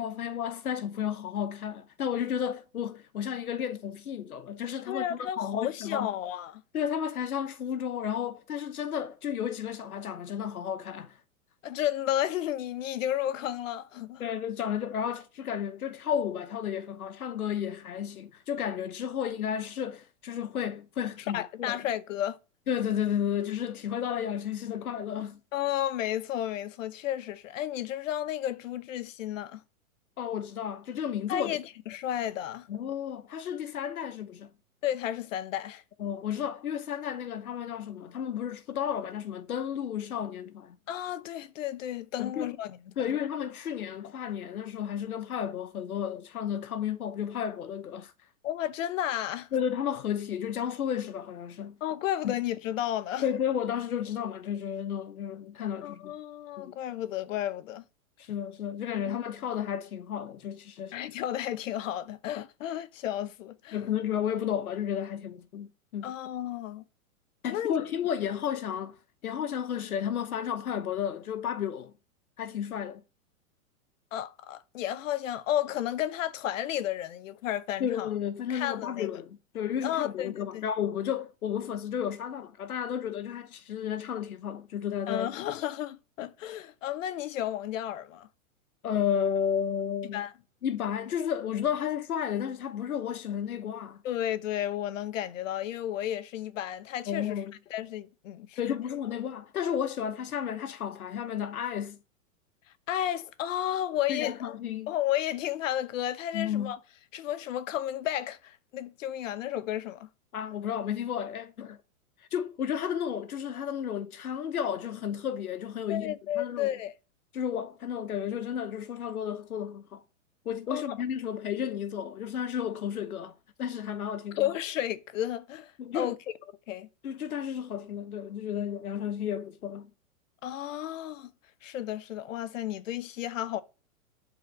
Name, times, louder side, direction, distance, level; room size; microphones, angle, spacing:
voice 1, 0.0-6.1 6.7-11.2 14.2-21.8 22.7-25.4 30.2-31.6 32.7-34.5 36.0-40.8 42.2-42.5 43.0-48.1 49.5-51.8 52.2-52.3 53.2-56.1 56.6-56.7 58.2-61.0 63.7-66.1 67.4-69.0 69.2-71.9 72.4-73.0 77.8-85.3 88.8-90.2 90.6-94.0 97.1-97.5 98.6-102.0 104.1-104.9 106.3-106.7 110.3-111.8 112.2-116.7 117.3-120.0 120.4-124.5 125.8-126.1 127.0-129.9, left 9 dB, 90° left, 1.0 m, -32 dB
voice 2, 4.9-6.6 11.6-14.2 21.3-22.4 25.5-29.6 31.3-32.7 34.8-35.8 40.9-42.8 48.4-49.5 51.8-53.3 55.8-57.8 59.0-59.2 60.9-63.8 66.0-66.8 67.5-67.8 74.1-78.1 78.5-79.1 79.8-80.7 85.1-88.3 90.0-90.3 94.0-97.4 97.7-98.6 102.9-104.5 104.9-106.8 107.1-110.1 115.9-116.9 120.7-120.8 121.2-121.3 124.4-126.2 126.7-126.9 130.4-131.3 131.6-133.6, left 12 dB, 60° left, 1.0 m, -32 dB
11.5 x 4.0 x 7.2 m
hypercardioid pair, 130°, 42 cm